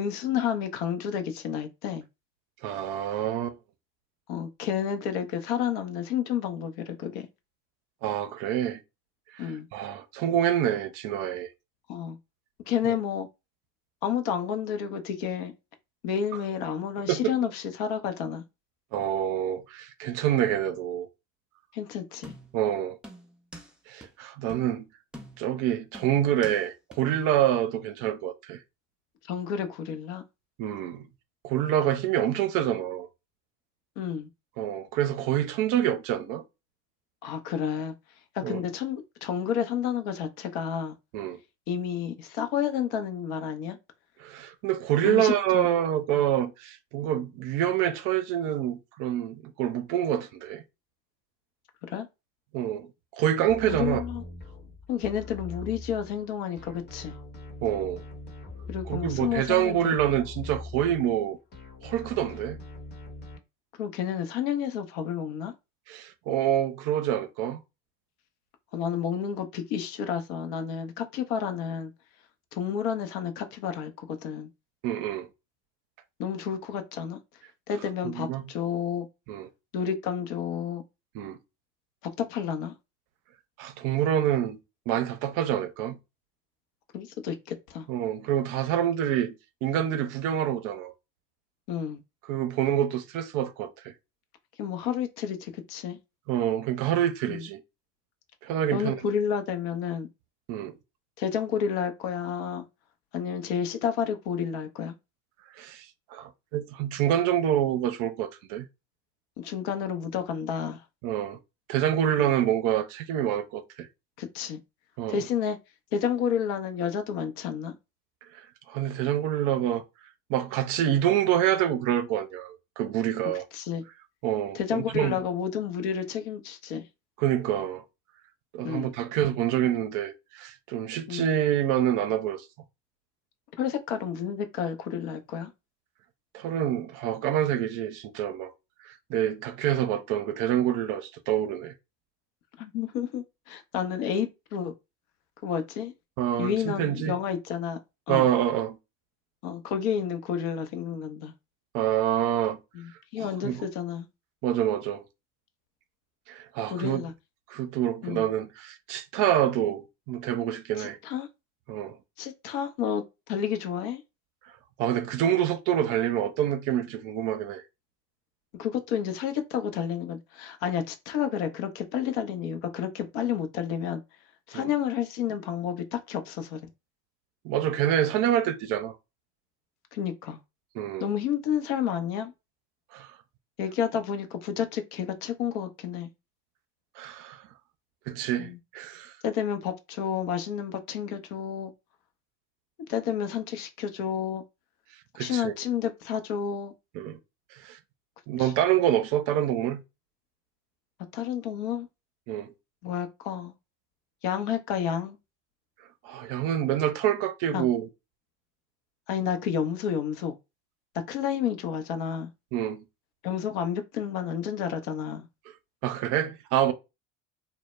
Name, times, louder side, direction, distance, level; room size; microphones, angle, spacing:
voice 1, 0.0-2.0 4.3-7.3 9.4-9.7 11.9-12.2 12.7-13.3 14.0-15.5 16.0-18.4 21.7-22.3 29.3-30.2 34.0-34.3 37.2-37.9 38.3-40.9 41.7-43.8 45.0-45.7 51.8-52.1 53.7-54.2 54.9-57.2 58.7-60.0 63.8-65.5 68.7-71.9 72.5-74.5 76.2-77.2 77.7-79.1 79.7-80.8 82.2-82.7 86.9-87.9 91.7-92.0 94.6-96.0 97.3-97.5 98.7-100.1 101.2-102.6 103.1-104.9 109.4-110.8 112.2-112.3 114.2-114.6 115.1-115.6 115.9-117.8 123.5-123.8 124.5-126.8 128.6-128.9 131.1-131.3 133.6-135.5 142.6-144.7 145.4-145.9 146.4-147.8 148.1-148.3 149.4-151.3 152.7-154.1 156.7-157.1 158.0-158.3 160.8-161.3 162.2-164.0 168.6-174.0 174.5-176.6 179.9-180.4 181.0-182.3 183.6-186.1 188.4-188.6 189.2-191.7 192.9-194.4 195.2-196.7 198.4-198.5 201.1-201.9 202.8-203.5 204.2-205.2 207.5-207.6 209.1-210.4 211.1-212.3 213.2-215.3, left 8 dB, 60° left, 0.6 m, -30 dB
voice 2, 2.6-3.6 8.0-8.8 9.3-11.5 12.8-13.0 17.1-17.3 18.9-21.1 22.5-23.0 23.9-24.9 25.4-28.6 30.6-31.0 31.4-33.1 34.6-36.4 38.4-38.6 41.1-41.4 44.2-50.6 52.5-52.9 53.2-54.0 57.6-58.0 58.9-61.4 61.8-62.6 65.9-67.6 74.8-75.3 78.0-78.4 79.3-79.5 81.1-81.4 83.6-84.6 84.9-86.0 87.9-89.3 89.6-90.9 92.3-93.9 96.3-97.6 98.4-98.9 100.5-100.8 105.6-108.7 111.0-111.4 111.7-113.9 115.0-115.2 118.7-119.8 120.3-123.4 124.2-125.2 127.2-127.8 128.5-132.5 136.3-138.5 138.8-141.7 146.2-147.2 148.1-148.8 151.7-152.6 153.2-153.6 154.4-155.0 156.3-157.0 157.5-161.0 161.7-162.0 164.8-167.6 174.5-174.7 177.4-179.0 180.8-181.1 182.9-183.1 187.0-187.4 188.1-189.1 195.2-195.5 196.9-197.2 197.5-197.8 198.3-199.8 202.3-202.5 206.0-207.9 212.5-212.8 215.8-216.7, right 11 dB, 50° right, 0.5 m, -27 dB
sound 1, 22.2-22.7 23.0-23.7 24.0-24.1 24.5-24.7 25.1-25.6 25.9-26.6 26.9-27.0, equal, ahead, 0.4 m, -46 dB
sound 2, 53.5-56.3 56.6-61.2 61.5-63.4, left 2 dB, 25° left, 0.8 m, -42 dB
2.0 x 2.0 x 3.0 m
hypercardioid pair, 70°, 40 cm